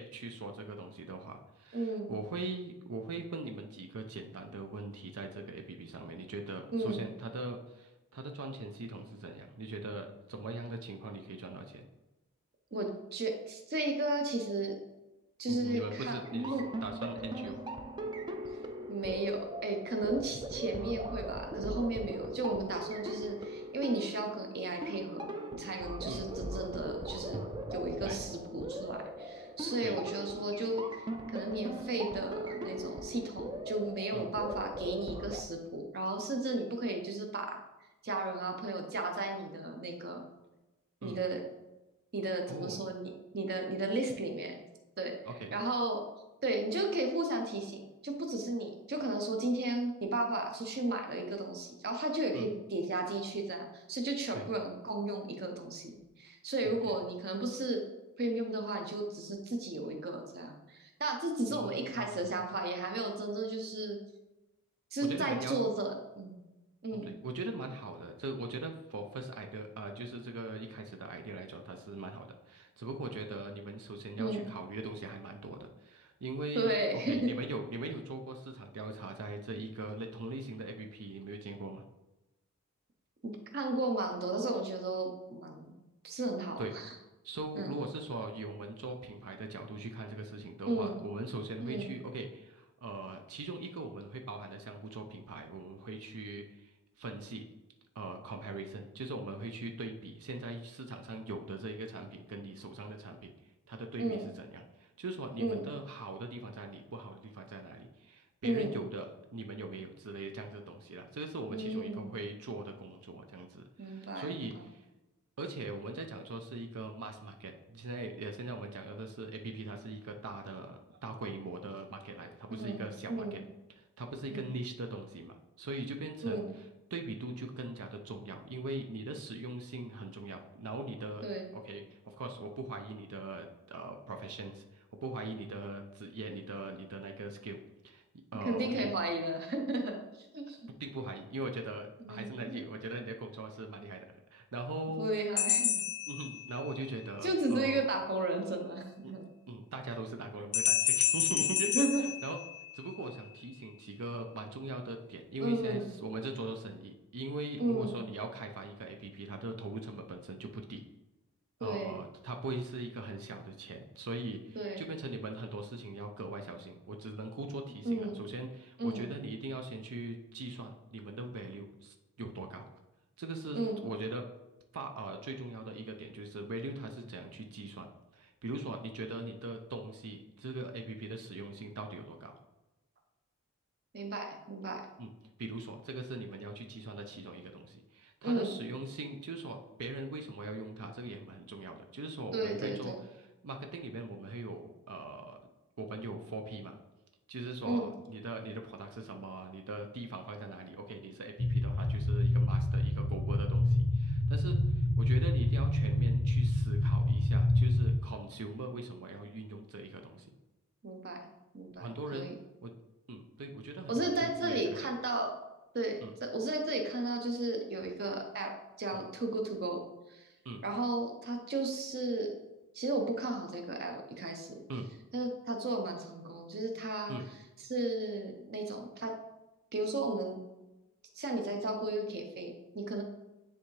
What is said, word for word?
去说这个东西的话，嗯，我会我会问你们几个简单的问题，在这个 A P P 上面，你觉得首先它的它的赚钱系统是怎样？你觉得怎么样的情况你可以赚到钱？我觉这一个其实就你你是们不是你你看目打算 N G O？没有，哎，可能前前面会吧，可是后面没有。就我们打算就是，因为你需要跟 A I 配合，你才能就是真嗯，正的就是有一个食谱出来。所以我觉得对，说，就可能免费的那种系统就没有办嗯法给你一个食谱，然后甚至你不可以就是把家人啊朋友加在你的那个你的嗯，你的怎么说哦你你的你的 list 里面，对。然，OK，后对你就可以互相提醒，就不只是你，就可能说今天你爸爸出去买了一个东西，然后他就也可以嗯，叠加进去，这样，所以就全部对人共用一个东西。所以如果，OK，你可能不是 premium 的话，你就只是自己有一个这样。那这只是我们一开始的想法，也还没有真正就是是在我觉得蛮要做着，嗯嗯，对，我嗯觉得蛮好的。这我觉得 for first idea，呃，就是这个一开始的 idea 来说，它是蛮好的。只不过我觉得你们首先要去考嗯，虑的东西还蛮多的，因为 OK，你们对。有你们有做过市场调查，在这一个类同类型的 A P P，你们有见过吗？看过蛮多，但是我觉得蛮不是很好。对，so 如果是嗯说以我们做品牌的角度去看这个事情的话，我们嗯首先会去 嗯 OK，呃，其中一个我们会包含的项目做品牌，我们会去分析，呃，comparison，就是我们会去对比现在市场上有的这一个产品跟你手上的产品，它的对比是怎嗯样，就是说你们的嗯好的地方在哪里，不好的地方在哪里，别人有嗯的你们有没有之类的这样子的东西啦，这个是我们其中一个嗯，会做的工作，这样子。明所以，白明白。而且我们在讲说是一个 mass market，现在呃现在我们讲到的是 A P P，它是一个大的大规模的 market 来的，它不是一个小 嗯 market，嗯它不是一个 niche 的东西嘛，所以就变成嗯，对比度就更加的重要，因为你的实用性很重要，然后你的 对，OK，of course，我不怀疑你的呃 professions，我不怀疑你的职业，你的你的那个 skill，呃 肯定可以 OK，怀疑的。不并不怀疑，因为我觉得还是那句，我觉得你的工作是蛮厉害的，然后。不厉害，嗯，然后我就觉就得，只是一个呃，打工人，真的。嗯嗯，大家都是打工人，不用担心。然后，只不过我想提醒几个蛮重要的点，因为现在是我嗯们在做做生意，因为如果说你嗯，要开发一个 A P P，它的投入成本本身就不低，呃，对它不会是一个很小的钱，所以就变对，成你们很多事情要格外小心。我只能够做提醒了。首嗯先，我觉得你一嗯定要先去计算你们的 value 是有多高，这个是我觉嗯得发呃最重要的一个点，就是 value 它是怎样去计算。比如说，你觉得你的东西这个 A P P 的实用性到底有多高？明白明白。嗯，比如说，这个是你们要去计算的其中一个东西，它的实用嗯，性，就是说别人为什么要用它，这个也蛮重要的。就是说，我对们会做 对对，marketing 里面，我们会有呃，我们有 four P 嘛，就是说你嗯的你的 product 是什么，你的地方放在哪里。OK，你是 A P P 的话，就是一个 mass 的一个 global 的东西。但是我觉得你一定要全面去思考一下，就是 consumer 为什么要运用这一个东西。明白明白，很多人，可以。我嗯，对，我觉得很多人就我是在这忽略这里。里看到，对，在嗯我是在这里看到，就是有一个 app 叫 Too Good To Go，然嗯后它就是，其实我不看好这个 app 一开始，嗯但是它做的蛮成功，就是它嗯是那种它，比如说我们像你在照顾一个 cafe，你可能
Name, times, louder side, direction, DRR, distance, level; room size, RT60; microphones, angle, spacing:
voice 1, 0.0-11.8 15.5-16.6 16.8-17.6 26.1-26.2 28.0-28.2 29.8-30.0 34.1-34.3 41.0-41.2 42.5-42.8 45.2-45.5 52.3-52.5 54.3-54.5 56.9-57.0 61.5-62.2 65.1-65.6 66.9-76.7 77.0-81.8 86.6-86.7 87.2-96.7 97.0-97.4 98.0-103.3 103.7-109.0 109.3-114.9 115.4-123.4 124.0-126.4 126.9-131.3 131.5-137.6 137.8-138.0 138.3-138.9 140.8-145.1 146.1-147.8 149.0-149.1 149.5-152.4 152.7-160.8 161.6-172.6 173.2-174.3 174.7-182.4 185.0-185.1 185.4-195.4 195.8-196.8 197.3-210.3 211.8-212.3 212.6-212.7 213.1-214.9 216.0-216.1 218.9-219.0 220.4-220.6 224.7-224.9 227.1-227.3, right 2 dB, 85° right, 5 dB, 0.6 m, -41 dB
voice 2, 1.7-2.2 6.7-7.1 12.7-14.7 15.4-16.7 18.9-27.4 27.7-37.6 38.0-40.2 41.0-41.4 42.1-44.6 45.0-45.1 45.5-46.0 46.4-55.9 56.2-57.8 58.2-64.0 64.9-66.4 66.8-67.1 74.2-74.5 76.5-77.3 83.2-85.7 86.0-86.8 87.5-87.7 90.7-90.9 91.6-91.9 104.0-104.3 105.4-105.7 108.4-108.7 111.5-112.1 113.8-114.5 122.5-123.4 124.3-124.5 126.2-126.5 131.2-131.5 138.4-140.0 140.3-140.7 142.0-142.6 145.0-145.7 147.2-149.2 151.7-152.0 155.4-155.9 157.6-158.0 161.6-162.0 164.6-164.8 167.8-168.2 168.8-169.1 173.5-173.9 183.9-184.8 188.2-188.5 192.3-193.0 197.7-197.9 210.8-211.2 211.5-211.9 212.1-212.3 213.9-215.3 215.7-219.8 220.1-220.2 220.6-222.3 222.7-224.6 225.1-227.1 227.6-229.1 229.7-230.4 231.2-233.0, right 2 dB, 45° right, 4 dB, 0.8 m, -34 dB
sound 1, 16.2-35.4, right 1 dB, 20° right, 0.4 m, -40 dB
sound 2, 145.4-146.9 150.5-153.0, left 11 dB, 80° left, 0.4 m, -30 dB
sound 3, 201.4-208.0, left 1 dB, 35° left, 0.5 m, -28 dB
9.9 x 3.5 x 3.2 m, 0.99 s
head